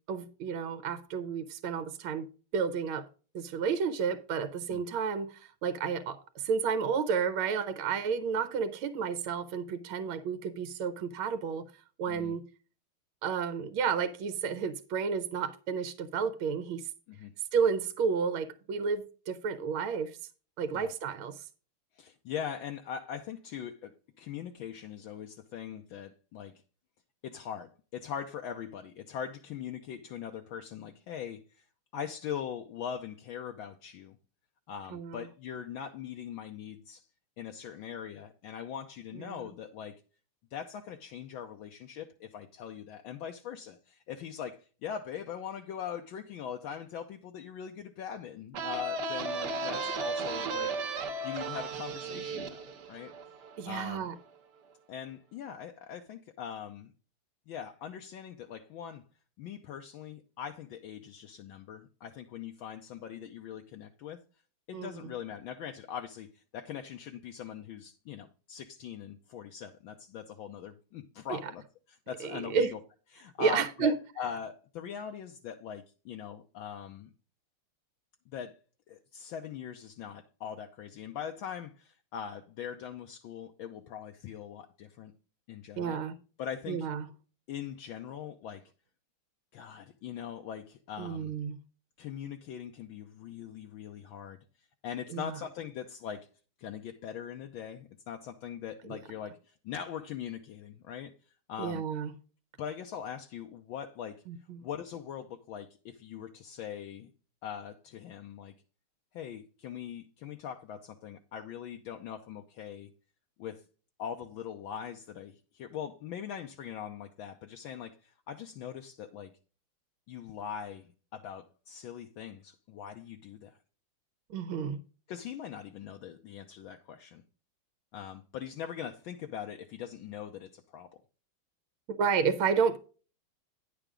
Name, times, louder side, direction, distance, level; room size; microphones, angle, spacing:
voice 1, 0.1-2.3 2.5-3.1 3.4-11.7 12.0-12.4 13.2-16.9 17.5-20.2 20.6-21.4 34.9-35.2 39.1-39.5 53.6-54.2 64.7-64.9 71.3-71.5 72.2-72.7 73.4-73.9 85.8-86.2 86.7-87.1 91.0-91.6 95.1-95.4 98.9-99.0 101.6-102.1 104.3-104.6 124.3-124.8 132.0-132.8, right 6 dB, 80° right, 1.6 m, -31 dB
voice 2, 22.0-26.5 27.2-31.6 31.9-34.2 34.7-37.1 37.4-40.0 40.5-50.8 51.2-53.1 53.7-54.1 54.9-56.9 57.5-59.0 59.4-64.2 64.7-71.6 71.9-72.8 73.1-77.1 78.3-78.6 78.9-85.1 85.5-86.0 86.4-86.9 87.5-88.6 89.5-91.3 92.0-94.4 94.8-96.3 96.6-101.1 101.5-101.8 102.6-104.2 104.6-107.1 107.4-108.5 109.1-112.9 113.4-113.6 114.0-119.3 120.1-120.9 121.1-123.6 125.1-127.2 127.9-130.9, left 8 dB, 75° left, 1.5 m, -41 dB
sound 1, 48.5-54.0, right 3 dB, 60° right, 1.5 m, -35 dB
10.0 x 6.9 x 3.7 m
omnidirectional pair, 2.3 m